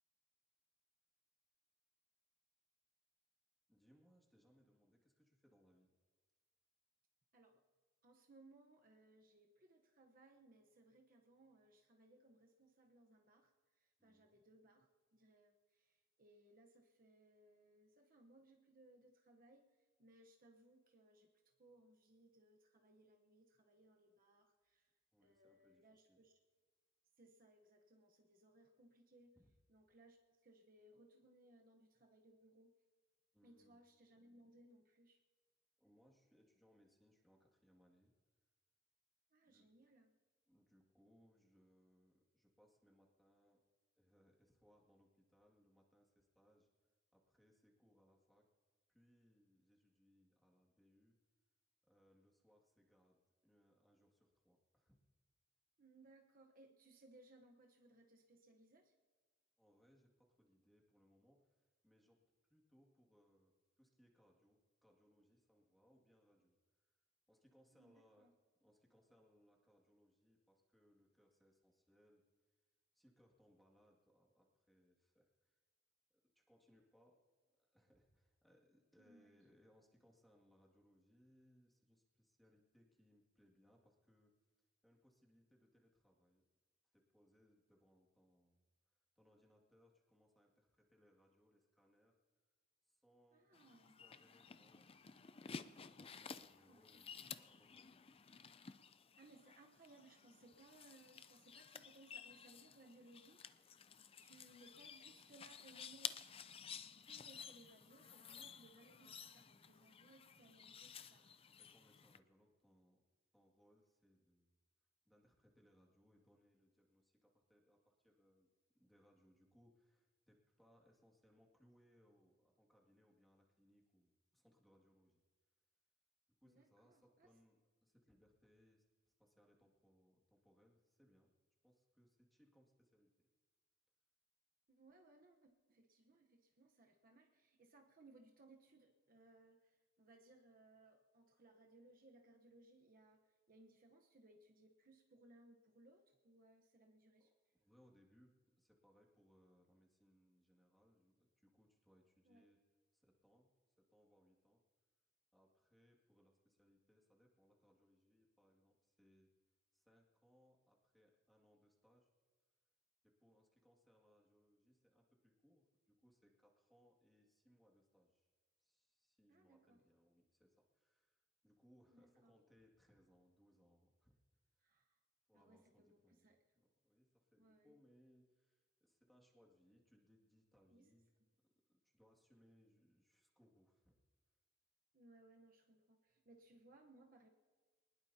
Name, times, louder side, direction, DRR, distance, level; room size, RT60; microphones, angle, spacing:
voice 1, 3.7-5.9 14.0-14.4 25.1-26.2 29.3-29.5 33.3-33.8 35.8-38.1 39.4-39.9 40.5-43.6 44.0-46.7 47.1-48.5 48.9-51.2 51.9-54.9 59.6-62.2 62.5-66.6 67.3-68.3 68.6-72.2 72.9-75.6 76.2-77.2 77.5-84.3 84.8-86.4 86.9-88.7 89.2-92.2 92.8-95.2 95.9-98.1 111.6-113.0 113.3-114.6 115.1-125.2 126.4-131.3 131.6-133.3 147.2-147.3 147.6-152.6 152.9-153.5 153.8-154.6 155.3-159.3 159.7-162.1 163.0-168.3 168.6-174.2 175.3-181.1 181.7-184.0, equal, ahead, -2 dB, 2.2 m, -73 dB
voice 2, 8.0-19.7 20.0-21.3 21.6-24.9 25.2-26.3 27.2-29.4 29.7-32.7 33.4-35.2 39.3-40.1 55.8-58.9 67.7-68.3 79.0-79.4 93.3-94.0 96.7-97.0 99.2-103.8 104.2-106.2 107.1-111.3 126.4-127.3 134.7-143.2 143.5-147.3 152.2-152.4 169.3-169.8 171.9-172.3 174.6-175.0 175.3-175.6 175.9-176.4 177.4-177.7 180.7-180.9 184.9-187.3, right 2 dB, 45° right, 2 dB, 1.0 m, -66 dB
sound 1, 93.5-112.2, left 7 dB, 30° left, 0.5 m, -54 dB
22.5 x 20.0 x 2.8 m, 1.4 s
head